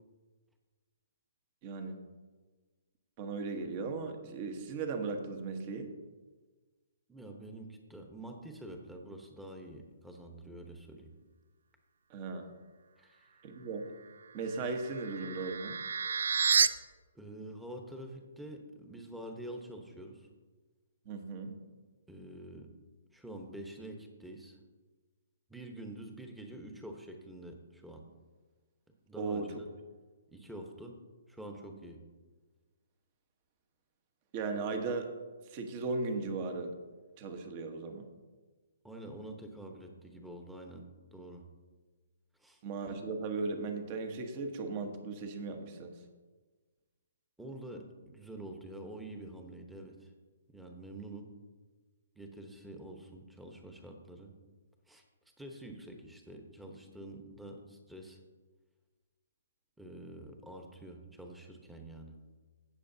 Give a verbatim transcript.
Yani bana öyle geliyor ama e, siz neden bıraktınız mesleği? Ya benimki de maddi sebepler, burası daha iyi kazandırıyor, öyle söyleyeyim. Ha, e, güzel. Mesaisi ne durumda o zaman? Ee, hava trafikte biz vardiyalı çalışıyoruz. Hı hı. Ee, Şu an beşli ekipteyiz. Bir gündüz bir gece üç off şeklinde şu an. Daha O çok, önceden iki off'tu. Şu an çok iyi. yani ayda sekiz on gün civarı çalışılıyor o zaman. Aynen ona tekabül etti gibi oldu, aynen doğru. Maaşı da tabii öğretmenlikten yüksekse çok mantıklı bir seçim yapmışsınız. Orada güzel oldu ya, o iyi bir hamleydi, evet. Yani memnunum. Getirisi olsun, çalışma şartları. Stresi yüksek işte. Çalıştığında stres e, artıyor çalışırken yani.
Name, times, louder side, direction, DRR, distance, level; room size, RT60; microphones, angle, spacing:
voice 1, 1.6-2.0 3.2-5.9 12.1-12.5 13.4-13.9 14.3-15.8 21.1-21.6 29.2-29.5 34.3-35.1 35.5-36.7 37.2-38.0 42.6-45.9, right 3 dB, 35° right, 5 dB, 1.2 m, -37 dB
voice 2, 7.1-11.1 13.0-13.4 17.1-20.3 22.1-22.7 23.1-24.6 25.5-28.0 29.1-29.7 30.3-31.0 31.3-32.0 38.8-41.5 42.4-42.6 47.4-50.1 50.5-51.3 52.2-54.3 54.9-55.0 55.4-58.2 59.8-62.2, right 1 dB, 5° right, 3 dB, 1.1 m, -47 dB
Hand Bells Reverse Cluster, 14.4-16.7, right 6 dB, 80° right, 0.5 m, -30 dB
17.0 x 6.5 x 2.8 m, 1.3 s
hypercardioid pair, 145°, 0 cm